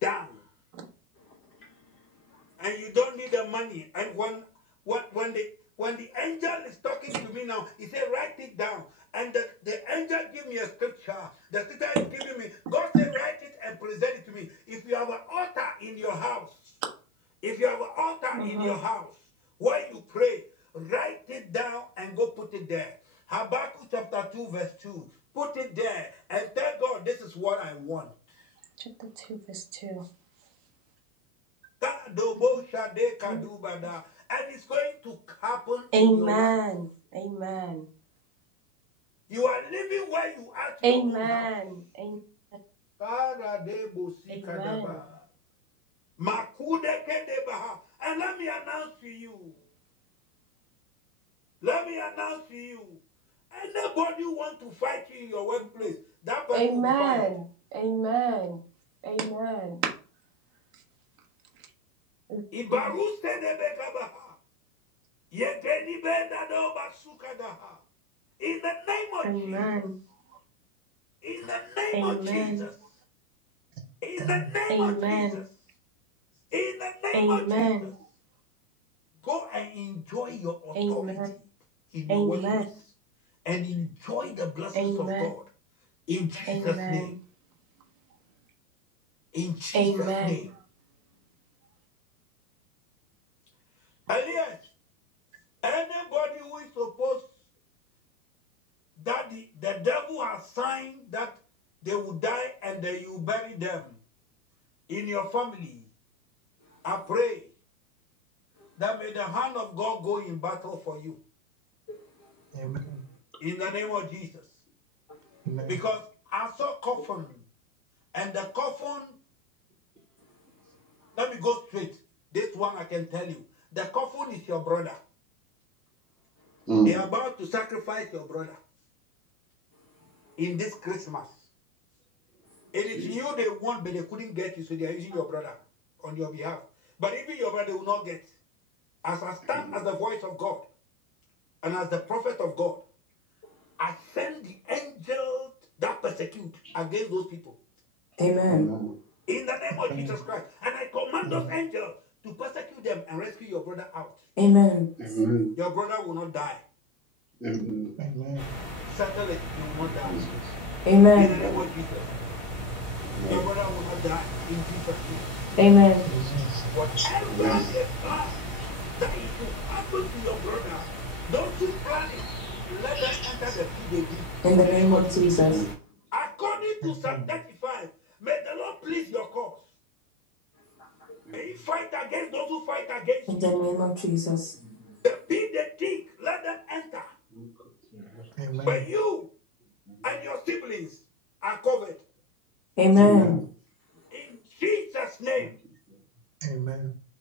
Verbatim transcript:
down. And you don't need the money. And when what when the when the angel is talking to me now, he said, write it down. And the, the angel give me a scripture. The scripture is giving me. God said, write it and present it to me. If you have an altar in your house, if you have an altar mm-hmm. in your house, where you pray, write it down and go put it there. Habakkuk chapter two, verse two. Put it there and tell God, this is what I want. Chapter two, verse two. And it's going to happen. Amen. Amen. You are living where you are. Amen. Amen. And let me announce to you. Let me announce to you. Anybody who want to fight you in your workplace, that person Amen. Amen. Amen. In the name of Amen. Jesus. In the name Amen. of Jesus. In the name Amen. of Jesus. In the name Amen. of Jesus. Go and enjoy your authority Amen. in your ways. And enjoy the blessings Amen. of God. In Jesus' Amen. name. In Jesus' Amen. name. Elias, anybody who is supposed that the, the devil has signed that they will die and then you bury them in your family, I pray that may the hand of God go in battle for you. Amen. In the name of Jesus. Amen. Because I saw coffin, and the coffin, let me go straight. This one I can tell you. The coffin is your brother. Mm. They are about to sacrifice your brother in this Christmas. It is you they want, but they couldn't get you, so they are using your brother on your behalf. But even your brother will not get. As I stand as the voice of God and as the prophet of God, I send the angel that persecute against those people. Amen. In the name of Jesus Christ. And I command those angels to persecute them and rescue your brother out. Amen. Amen. Your brother will not die. Amen. Amen. Settle it, you will not die. Amen. In the name of Jesus. Amen. Your brother will not die in Jesus' name. Amen. Whatever Amen. is done that it will happen to your brother, don't you plan it. Let them enter the field. In the name of Jesus. According to Psalm thirty-five, may the Lord please your cause. May He fight against those who fight against you. In the name of Jesus. The pit they dig, let them enter. Amen. But you and your siblings are covered. Amen. In Jesus' name. Amen.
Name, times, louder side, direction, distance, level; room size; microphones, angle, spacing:
voice 1, 0.0-0.4 2.6-4.4 4.9-5.5 5.8-12.0 12.2-13.3 13.6-16.5 17.4-19.1 19.6-20.4 20.7-22.9 23.3-25.1 25.3-28.1 31.8-36.5 39.3-41.4 43.0-45.2 46.2-49.5 51.6-53.0 53.5-55.9 56.2-57.3 62.5-64.3 65.3-67.8 68.4-69.6 71.2-72.7 74.0-75.4 76.5-77.7 79.2-81.2 81.9-82.6 83.4-85.4 86.1-87.1 89.3-90.5 94.1-94.5 95.6-97.2 99.1-101.3 101.8-103.9 104.9-105.8 106.8-107.5 108.8-111.1 113.4-114.4 115.7-116.0 116.3-117.4 118.1-119.1 121.2-121.9 122.3-123.4 123.7-125.0 126.8-128.6 130.4-131.3 132.7-135.6 136.0-136.6 137.0-138.2 139.0-140.6 141.6-142.8 143.8-145.5 145.8-147.5 149.3-151.9 152.2-154.1 155.6-156.6 158.9-160.2 161.2-162.0 163.3-165.2 166.7-168.4 169.0-170.9 171.3-172.2 172.7-175.2 176.1-177.9 178.2-179.6 181.3-183.5 185.0-187.1 188.7-189.3 190.0-191.0 191.4-191.9 194.1-194.3 194.6-195.5, left 4 dB, 70° left, 1.0 m, -31 dB
voice 2, 18.3-18.7 28.8-28.9 29.2-30.0 33.2-33.4 35.9-37.9 40.8-42.2 44.3-45.0 56.5-57.4 57.7-58.6 59.0-59.9 62.3-62.4 62.7-62.9 69.2-70.0 71.9-72.6 74.7-75.4 77.1-77.9 80.7-81.3 82.1-82.6 84.7-85.3 86.5-87.1 89.7-90.5, right 4 dB, 25° right, 0.4 m, -27 dB
voice 3, 74.2-74.5 112.5-113.1 115.5-115.8 149.9-150.2 151.2-151.5 158.0-158.4 166.1-166.6 176.8-177.3 188.4-188.8 193.0-193.4 196.4-197.0, right 4 dB, 55° right, 0.8 m, -32 dB
voice 4, 126.7-127.0 133.0-133.1 148.5-148.9 155.0-155.5 157.4-157.9 159.8-160.2 161.2-161.6 163.1-163.4 165.5-165.8 167.3-167.6 175.4-175.7 184.6-184.7 187.4-187.5 187.9-188.0 193.0-193.4, right 3 dB, ahead, 1.0 m, -28 dB
voice 5, 148.2-148.7 154.4-154.8 160.9-161.3 165.6-166.0 166.5-166.6 167.0-167.1 168.8-168.9 172.9-173.2 174.4-175.6 183.3-184.5 192.8-193.4, left 4 dB, 40° left, 1.2 m, -19 dB
sound 1, 158.4-175.7, equal, 20° left, 1.6 m, -34 dB
3.1 x 3.1 x 4.4 m
hypercardioid pair, 145°, 46 cm